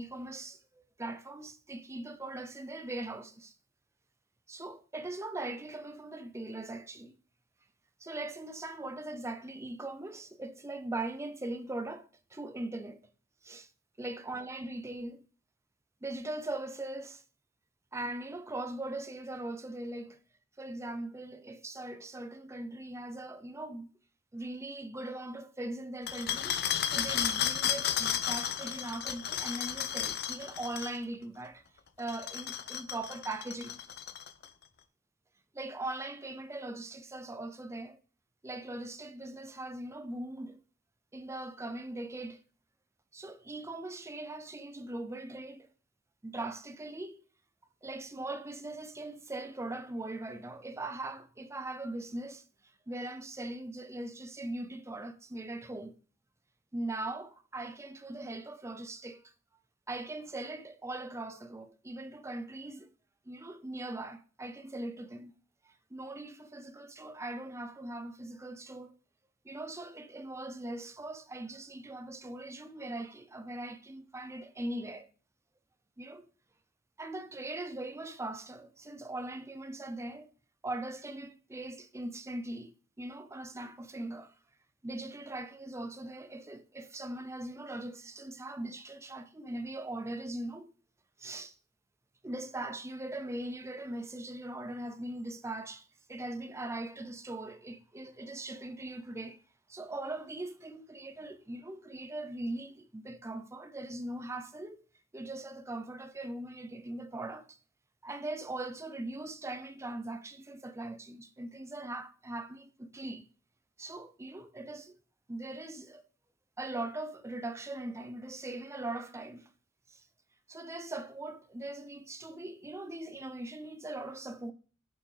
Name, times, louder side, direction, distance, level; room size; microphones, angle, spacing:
voice 1, 0.0-3.5 4.5-7.2 8.0-13.0 13.4-13.7 14.0-15.3 16.0-17.2 17.9-20.2 20.6-23.9 24.3-26.5 26.8-31.6 32.0-33.8 35.5-38.0 38.4-40.6 41.1-42.4 43.1-45.7 46.2-47.2 47.8-52.4 52.9-55.9 56.7-59.3 59.9-62.9 63.3-65.3 65.6-69.0 69.4-75.1 76.0-76.3 77.0-80.3 80.6-84.3 84.8-90.7 91.2-91.6 92.2-99.4 99.7-104.8 105.1-107.6 108.0-113.3 113.8-114.9 115.3-116.0 116.6-119.5 119.9-120.0 120.5-124.5, right 2 dB, 15° right, 0.5 m, -40 dB
sound 1, 26.1-31.0 32.0-34.5, left 9 dB, 55° left, 0.6 m, -33 dB
9.8 x 5.7 x 3.3 m
head